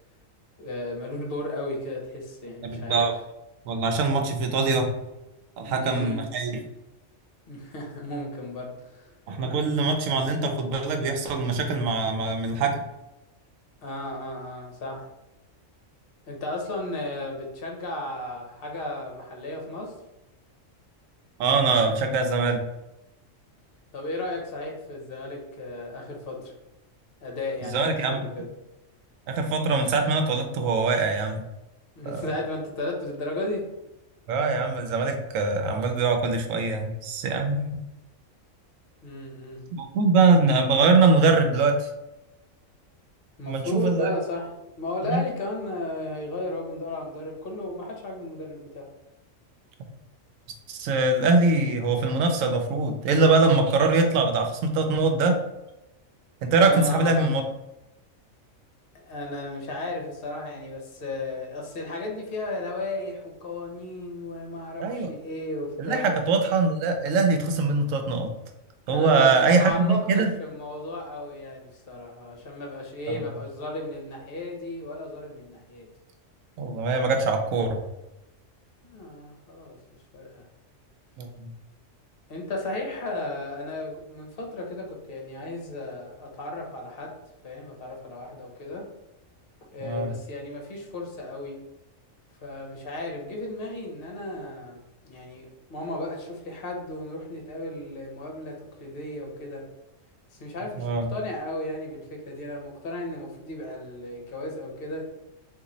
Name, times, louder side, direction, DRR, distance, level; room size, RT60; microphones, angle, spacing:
voice 1, 0.6-3.0 5.6-6.2 7.5-9.1 13.8-15.1 16.3-19.9 23.9-26.5 27.2-28.5 32.0-33.7 39.0-39.6 43.4-44.5 44.8-48.9 56.7-57.4 58.9-66.1 68.9-75.9 78.8-79.8 80.1-80.5 82.3-87.1 87.4-88.9 89.7-91.6 92.4-99.7 100.3-105.1, left 2 dB, 50° left, 1 dB, 0.9 m, -34 dB
voice 2, 2.6-3.1 3.7-4.9 5.6-6.5 9.3-12.8 21.4-22.6 27.7-28.2 29.3-31.4 32.1-32.3 34.3-37.8 39.7-41.9 43.4-44.1 45.0-45.2 50.7-55.4 56.4-57.4 64.8-65.1 65.8-68.3 68.9-70.3 76.6-77.8 81.2-81.5 89.8-90.1 100.8-101.1, right 3 dB, 80° right, 4 dB, 1.0 m, -23 dB
3.0 x 2.6 x 3.8 m, 0.95 s
omnidirectional pair, 1.4 m